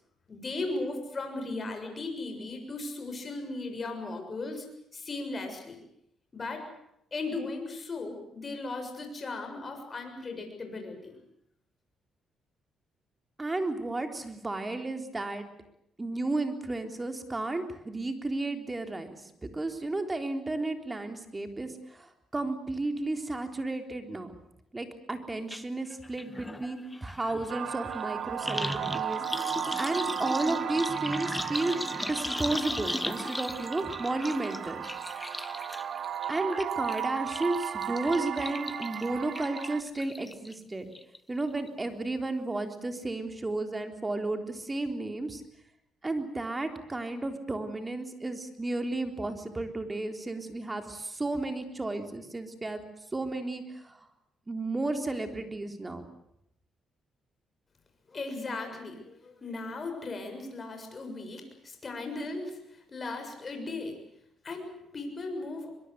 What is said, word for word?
They moved from reality T V to social media moguls seamlessly. But in doing so, they lost the charm of unpredictability. And what's wild is that new influencers can't recreate their rise because you know the internet landscape is completely saturated now. Like attention is split between thousands of micro celebrities, and all of these fames feel disposable instead of you know monumental. And the Kardashians rose when monoculture still existed. You know, when everyone watched the same shows and followed the same names. And that kind of dominance is nearly impossible today since we have so many choices, since we have so many more celebrities now. Exactly. Now trends last a week, scandals last a day, and people move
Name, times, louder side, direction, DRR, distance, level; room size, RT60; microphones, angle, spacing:
voice 1, 0.3-4.7 4.9-5.8 6.3-6.7 7.1-11.2 58.1-64.0 64.4-65.7, left 3 dB, 35° left, 5 dB, 6.9 m, -37 dB
voice 2, 13.4-15.5 16.0-24.3 24.7-29.2 29.8-34.8 36.3-40.9 41.3-45.4 46.0-52.8 53.1-53.9 54.5-56.0, right 2 dB, 20° right, 6 dB, 3.6 m, -33 dB
sound 1, 25.5-25.6 25.9-40.5 40.9-41.4 41.7-41.8, left 1 dB, 10° left, 1.0 m, -38 dB
sound 2, 27.5-39.8, right 9 dB, 65° right, 1.6 m, -35 dB
23.0 x 23.0 x 8.2 m, 0.77 s
cardioid pair, 90°, 0 cm